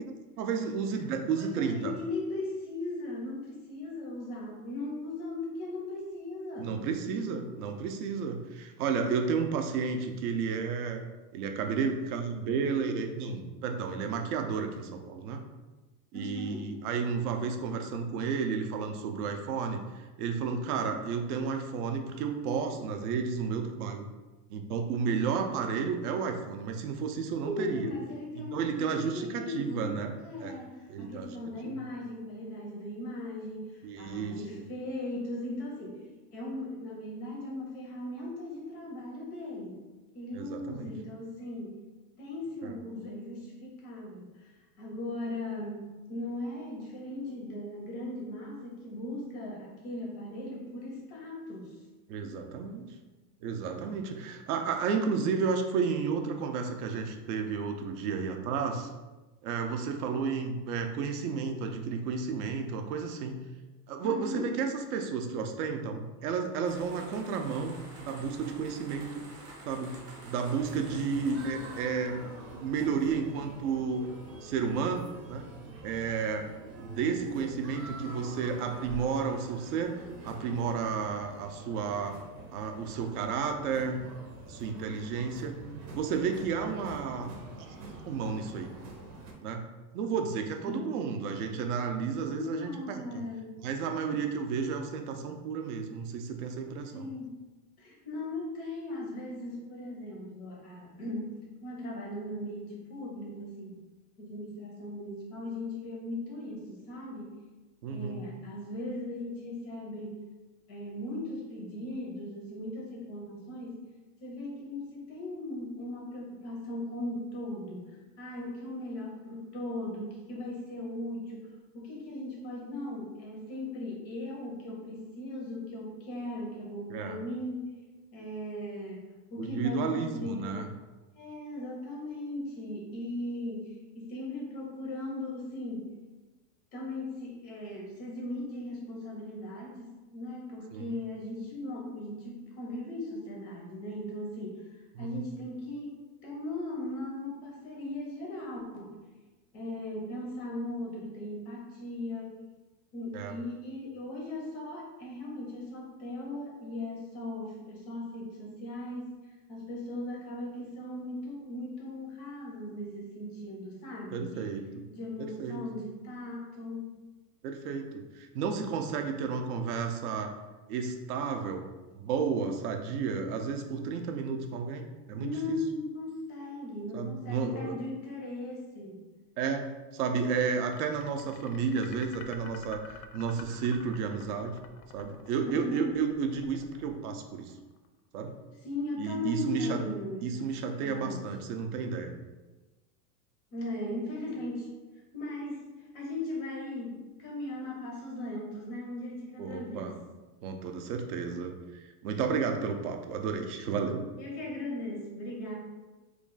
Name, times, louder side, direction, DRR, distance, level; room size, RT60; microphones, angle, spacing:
voice 1, 0.0-1.9 6.6-11.0 11.3-15.4 16.1-24.1 24.5-27.9 28.4-30.1 30.4-30.5 30.9-31.4 31.6-31.7 33.8-34.6 40.3-40.9 42.6-42.8 52.1-52.9 53.4-58.9 59.4-63.4 63.9-69.2 69.7-72.2 72.5-74.1 74.4-75.5 75.8-76.5 76.8-82.2 82.5-84.1 84.4-85.6 85.9-87.3 87.6-87.7 88.0-88.7 89.4-89.6 89.9-93.2 93.6-97.1 107.8-108.2 126.9-127.2 129.4-130.7 140.7-140.9 144.9-145.2 153.1-153.3 164.1-164.6 165.2-165.6 167.4-170.3 170.7-171.7 171.9-175.6 176.9-177.7 179.4-184.6 184.9-187.5 188.1-188.4 189.0-189.8 190.2-192.1 199.4-200.0 200.4-204.0, right 5 dB, 70° right, 5 dB, 0.6 m, -32 dB
voice 2, 1.4-6.8 16.1-16.7 27.4-36.0 36.3-39.8 40.1-41.8 42.2-51.7 64.0-64.5 71.1-71.6 90.6-91.0 92.3-93.5 96.9-97.4 97.8-103.8 104.2-107.4 107.9-110.2 110.7-113.9 114.2-127.8 128.1-130.7 131.1-135.9 136.7-144.7 145.0-149.0 149.5-152.3 152.9-159.2 159.5-164.6 164.9-167.0 175.1-179.0 185.4-186.0 188.6-191.2 193.5-194.8 195.1-195.6 195.9-200.0 204.2-205.5, left 1 dB, 25° left, -1 dB, 0.4 m, -38 dB
sound 1, 66.6-71.8, right 2 dB, 35° right, 0.7 m, -49 dB
sound 2, 70.5-89.3, right 3 dB, 90° right, 0.9 m, -46 dB
sound 3, 180.7-187.9, left 6 dB, 85° left, 0.6 m, -49 dB
3.1 x 2.4 x 3.8 m, 1.2 s
supercardioid pair, 160°, 48 cm